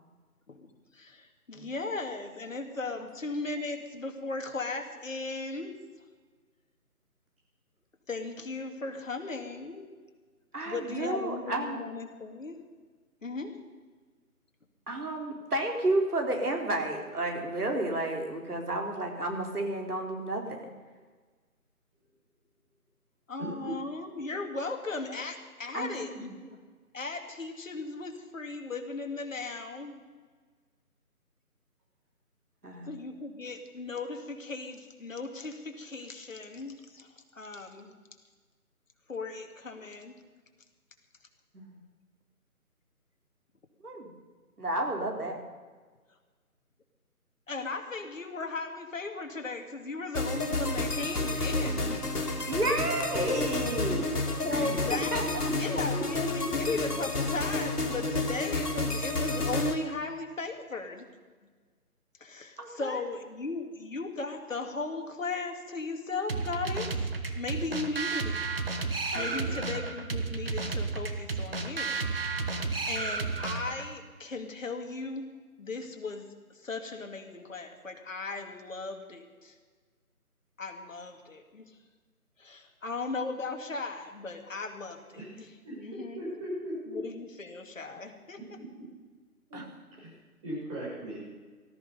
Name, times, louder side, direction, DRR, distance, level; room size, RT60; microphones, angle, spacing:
voice 1, 0.5-5.7 8.1-9.9 10.7-12.6 13.2-13.5 23.3-26.3 26.9-30.0 32.9-37.1 37.3-37.9 39.1-40.2 47.5-52.0 54.4-55.2 55.5-61.1 62.2-66.9 67.4-68.4 68.8-72.1 72.5-75.3 75.6-79.6 80.6-81.7 82.4-85.5 85.8-86.2 86.9-88.4, left 3 dB, 60° left, 5 dB, 2.3 m, -37 dB
voice 2, 10.5-11.8 14.9-20.7 25.7-26.6 32.6-32.9 41.5-41.7 43.8-44.1 44.6-45.4 52.3-54.2 54.5-54.7 55.1-55.2 62.6-63.0 69.1-69.6 89.5-89.7, right 2 dB, 80° right, 2 dB, 3.7 m, -32 dB
voice 3, 23.4-23.7 54.9-55.0 55.6-56.2 56.6-56.7 85.1-85.3 85.6-85.7 86.1-87.0 89.5-89.6 89.9-90.1 90.4-91.2, equal, 20° right, -6 dB, 6.3 m, -37 dB
sound 1, 50.1-59.7, left 2 dB, 85° left, 2.6 m, -30 dB
sound 2, 66.3-73.9, right 4 dB, 40° right, 1.2 m, -32 dB
18.5 x 14.0 x 5.4 m, 1.4 s
figure-of-eight pair, 165°, 45 cm